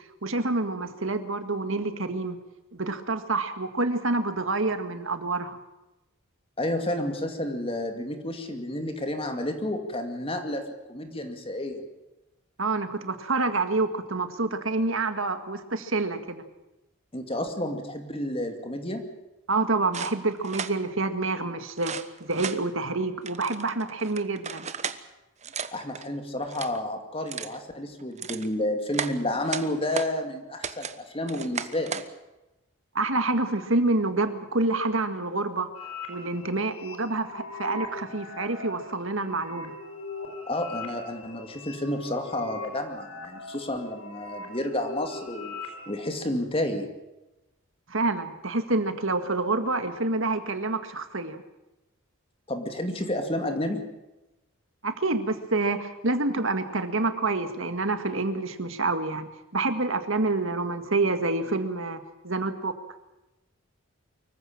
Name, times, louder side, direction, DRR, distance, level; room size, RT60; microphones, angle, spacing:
voice 1, 0.2-2.4 2.7-5.6 12.6-16.4 19.5-24.7 33.0-35.7 36.1-39.7 47.9-51.4 54.8-62.7, right 3 dB, 65° right, 9 dB, 1.9 m, -27 dB
voice 2, 6.6-11.8 17.1-19.0 25.7-32.0 40.4-45.6 45.9-46.9 52.5-53.8, left 1 dB, 25° left, 6 dB, 2.5 m, -30 dB
sound 1, 19.9-20.8 21.8-22.6 23.3-25.0 25.4-26.0 26.4-26.8 27.3-27.6 28.0-28.5 28.9-30.1 30.6-31.0 31.3-32.1, right 6 dB, 35° right, 1.1 m, -35 dB
sound 2, 35.7-46.1, left 3 dB, 85° left, 4.6 m, -41 dB
24.5 x 15.0 x 8.8 m, 0.98 s
head